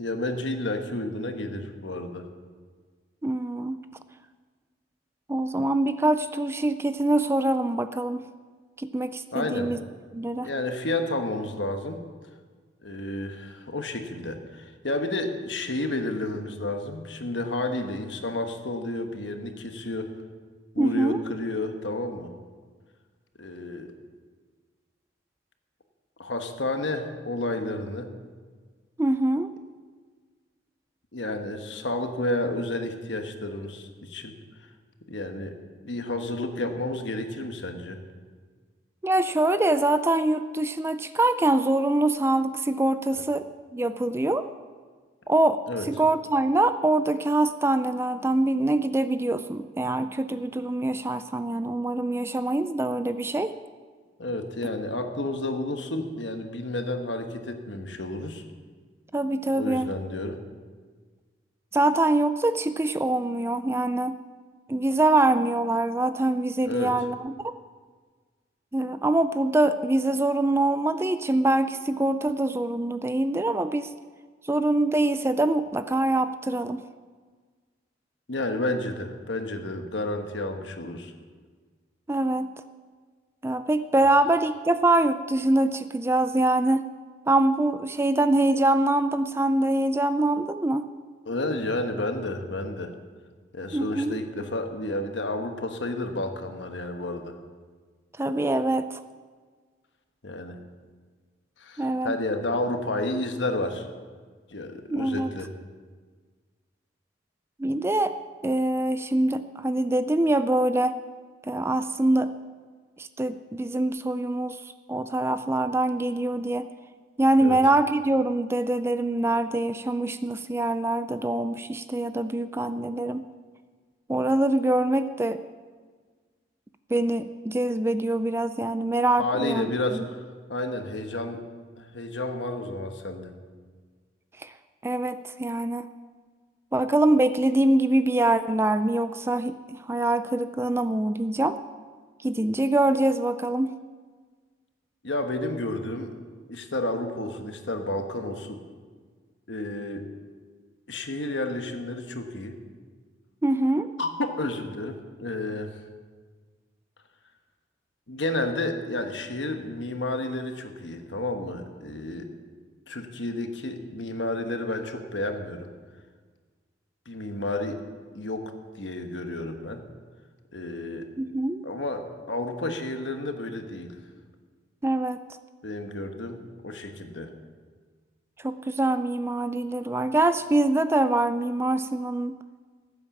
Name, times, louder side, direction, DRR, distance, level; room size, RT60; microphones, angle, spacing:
voice 1, 0.0-2.3 9.3-9.7 10.4-12.0 12.8-20.1 20.7-22.3 23.4-23.9 26.2-28.1 31.1-34.3 35.1-35.5 35.8-38.0 45.7-45.9 54.2-58.4 59.5-60.4 66.7-66.9 78.3-81.1 91.2-92.9 93.5-97.4 100.2-100.6 101.6-103.9 104.5-105.5 117.4-117.6 129.1-131.4 131.8-133.3 145.0-146.2 146.5-148.6 149.5-150.1 150.9-152.6 154.0-155.7 158.1-162.3 162.9-165.7 167.1-167.8 168.1-168.5 168.8-169.9 170.5-171.1 171.6-174.0 175.6-177.3, left 2 dB, 80° left, 6 dB, 1.3 m, -31 dB
voice 2, 3.2-3.8 5.3-8.2 8.8-9.8 10.1-10.5 20.8-21.2 29.0-29.5 39.0-43.4 43.7-44.5 45.3-45.6 45.9-53.5 59.1-59.9 61.7-64.1 64.7-67.5 68.7-73.9 74.4-76.8 82.1-82.5 83.4-86.9 87.3-90.9 93.7-94.2 98.2-99.0 101.8-102.1 104.9-105.4 107.6-108.2 108.4-111.0 111.4-112.3 113.0-114.6 114.9-116.6 117.2-123.3 124.1-125.4 126.9-129.7 129.9-130.0 134.4-134.5 134.8-135.9 136.7-141.6 142.2-143.8 153.4-153.9 171.2-171.6 174.8-175.2 178.4-182.3, right 2 dB, 15° right, 12 dB, 0.4 m, -24 dB
14.5 x 8.7 x 7.2 m, 1.5 s
head